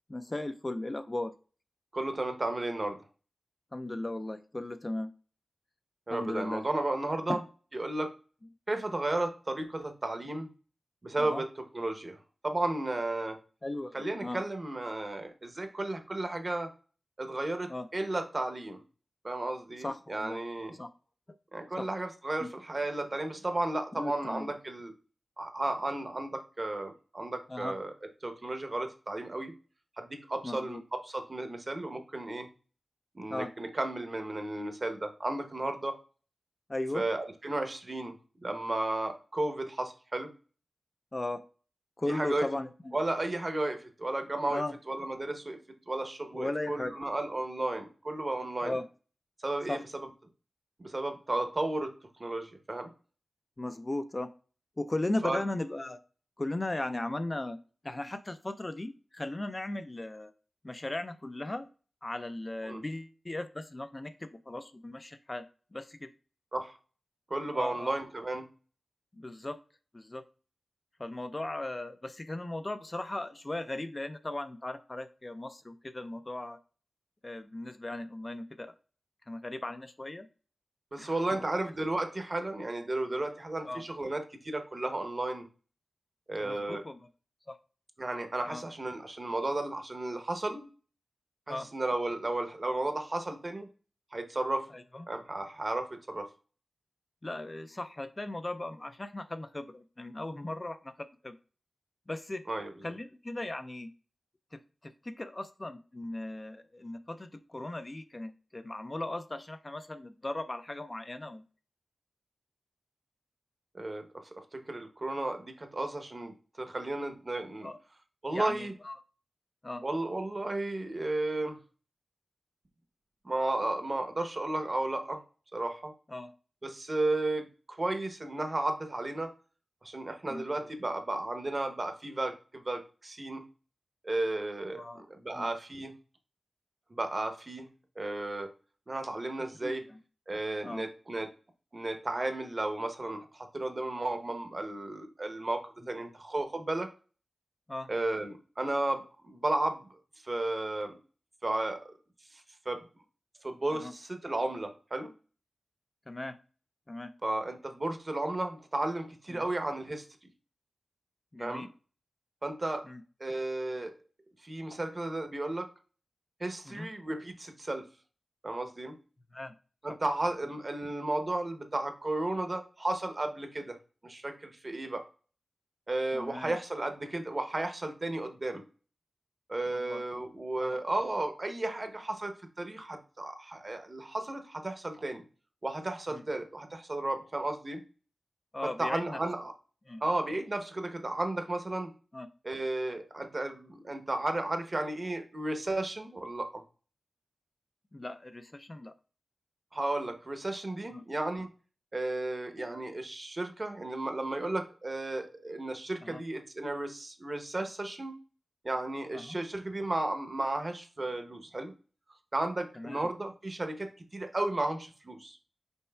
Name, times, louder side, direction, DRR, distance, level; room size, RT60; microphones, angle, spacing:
voice 1, 0.1-1.3 3.7-5.1 6.1-6.7 7.3-7.4 11.2-11.4 13.6-14.4 17.7-17.9 19.8-20.4 20.7-20.9 21.8-21.9 22.4-22.5 23.9-24.5 27.5-27.8 30.4-30.8 33.3-33.5 36.7-37.1 41.1-41.4 42.0-42.9 44.5-44.7 46.3-46.9 48.6-48.9 49.7-49.8 53.6-54.3 54.8-56.0 56.4-57.6 57.8-60.3 60.6-61.7 62.0-65.5 65.7-66.1 67.5-67.9 69.1-69.6 69.9-70.2 71.0-76.6 77.2-78.7 79.3-80.3 81.0-81.4 83.6-83.8 86.4-87.1 87.5-87.6 88.5-88.6 91.5-91.7 94.7-95.1 97.2-101.4 102.1-102.4 102.8-103.9 104.5-111.4 117.6-117.8 118.3-119.0 119.6-119.8 126.1-126.3 130.2-130.4 134.7-135.0 135.3-135.5 139.6-140.0 140.6-140.8 146.0-146.1 147.7-147.9 153.7-153.9 156.1-156.4 156.9-157.1 159.3-159.5 161.3-161.7 162.9-163.0 166.7-166.9 169.3-169.5 176.1-176.5 179.7-180.0 180.6-180.8 186.1-186.2 188.5-189.2 189.9-190.0 192.1-192.3 197.9-198.9 200.9-201.0 206.0-206.2 209.1-209.4 212.8-213.1, left 2 dB, 25° left, 9 dB, 0.3 m, -37 dB
voice 2, 1.9-3.0 6.1-7.4 7.7-8.1 8.7-10.5 11.0-11.4 11.7-13.4 13.9-16.7 17.2-18.8 19.2-20.7 21.5-24.9 25.4-27.9 28.2-29.5 30.0-32.5 33.1-36.0 36.9-38.1 38.4-40.3 42.1-42.5 42.9-45.6 45.9-48.7 49.4-49.8 50.8-51.9 52.2-52.9 55.2-55.4 62.6-62.8 66.5-66.8 67.3-68.4 80.9-85.4 86.3-86.8 88.0-90.6 91.5-93.7 94.1-94.7 95.1-96.3 102.5-102.7 113.7-114.1 114.5-117.7 118.2-118.7 119.8-121.6 123.2-125.2 125.5-125.9 126.6-129.3 129.8-133.4 134.0-135.9 136.9-137.7 138.0-138.5 138.9-139.8 140.3-141.3 141.7-146.9 147.9-149.8 150.2-150.9 151.4-151.8 152.3-152.4 152.7-152.8 153.4-155.1 157.2-160.0 161.4-161.7 162.4-162.8 163.2-163.9 164.4-165.7 166.4-167.8 168.4-169.0 169.8-173.8 174.0-175.0 175.9-178.6 179.5-185.2 185.6-187.8 188.8-189.5 190.0-191.9 192.4-196.6 199.7-201.5 201.9-208.1 208.6-211.7 212.3-215.5, right 2 dB, 35° right, 6 dB, 0.7 m, -33 dB
5.4 x 4.3 x 2.2 m, 0.36 s
wide cardioid pair, 110°, 0 cm